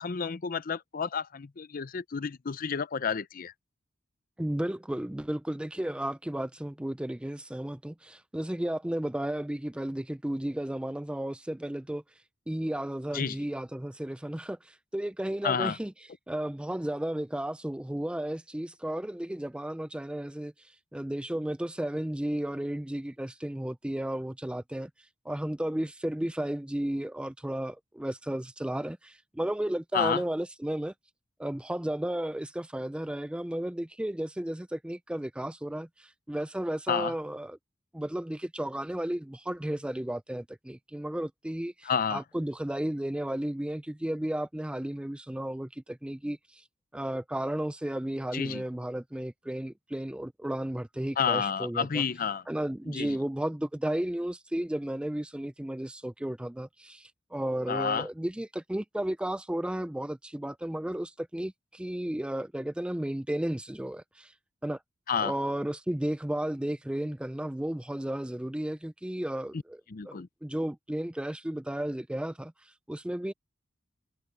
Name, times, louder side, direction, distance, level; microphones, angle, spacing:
voice 1, 0.0-3.5 13.1-13.4 15.4-15.8 29.9-30.2 36.9-37.1 41.8-42.2 48.3-48.6 51.2-52.4 52.9-53.2 57.7-58.1 65.1-65.3 69.9-70.3, left 6 dB, 45° left, 0.5 m, -30 dB
voice 2, 4.4-12.0 12.5-15.9 16.3-24.9 25.2-30.9 31.4-37.6 37.9-46.6 46.9-52.0 52.5-64.3 64.6-64.8 65.2-69.8 70.1-73.3, right 1 dB, 5° right, 0.4 m, -33 dB
head